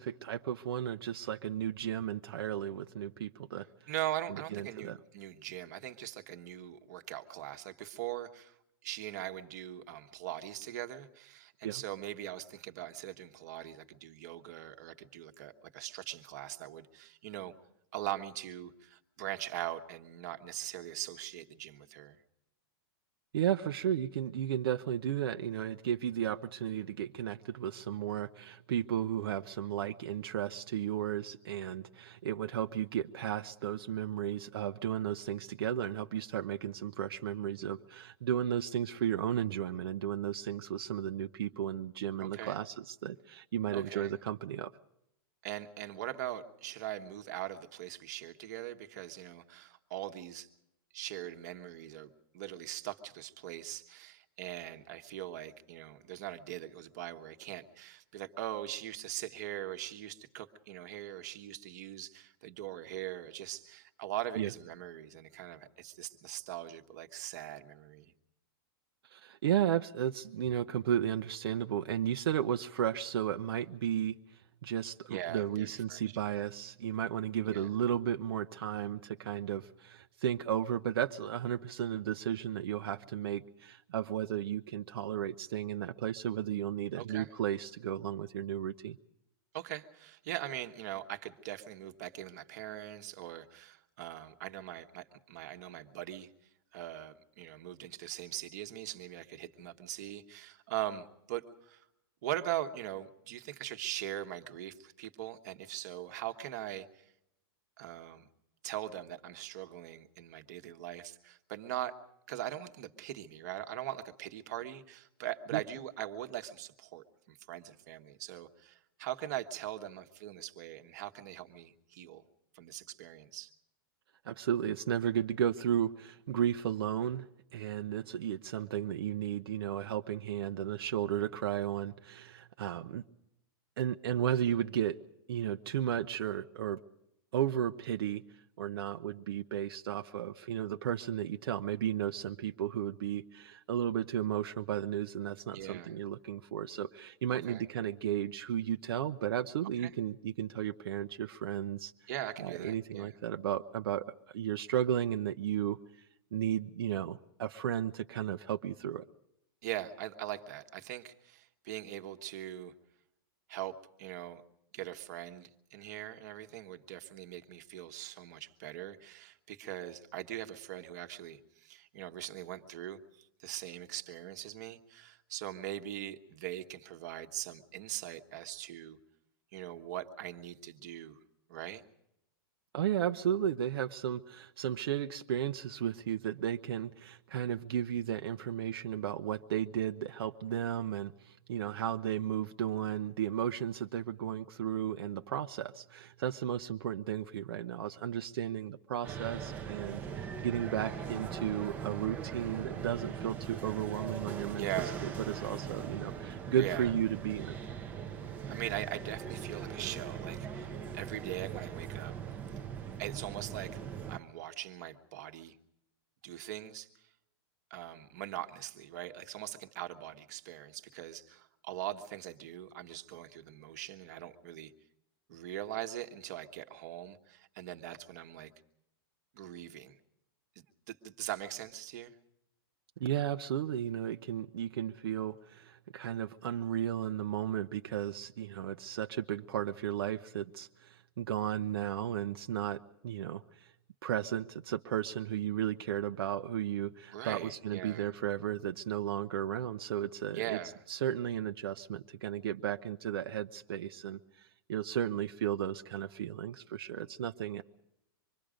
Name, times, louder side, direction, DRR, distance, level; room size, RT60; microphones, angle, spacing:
voice 1, 0.0-3.9 4.3-5.0 11.6-11.8 23.3-44.7 64.4-64.5 69.0-89.0 115.5-115.6 124.2-133.0 133.8-135.0 135.3-136.8 137.3-151.9 152.4-155.8 156.3-159.0 182.7-207.6 233.0-243.7 244.0-250.6 250.9-257.6, right 10 dB, 75° right, 6 dB, 0.8 m, -34 dB
voice 2, 3.9-8.6 8.8-17.5 17.9-22.2 42.2-42.6 43.7-44.1 45.4-50.5 50.9-52.1 52.3-68.1 75.1-76.0 77.4-77.7 87.0-87.3 89.5-96.3 96.7-101.9 102.2-106.9 107.8-108.3 108.6-112.0 112.3-122.2 122.5-123.5 145.5-146.0 147.3-147.6 149.8-149.9 152.1-153.1 159.6-162.7 163.5-164.4 164.7-179.0 179.5-181.2 181.5-181.8 204.6-205.0 206.5-206.9 208.5-212.2 213.0-213.8 214.1-215.6 216.2-216.9 217.7-224.7 225.3-228.5 229.3-230.0 230.6-232.1 247.1-248.1 250.3-250.8, right 13 dB, 45° right, 7 dB, 1.3 m, -41 dB
sound 1, 199.0-214.2, right 8 dB, 15° right, 0.7 m, -40 dB
25.5 x 22.5 x 5.1 m, 0.81 s
supercardioid pair, 175°, 13 cm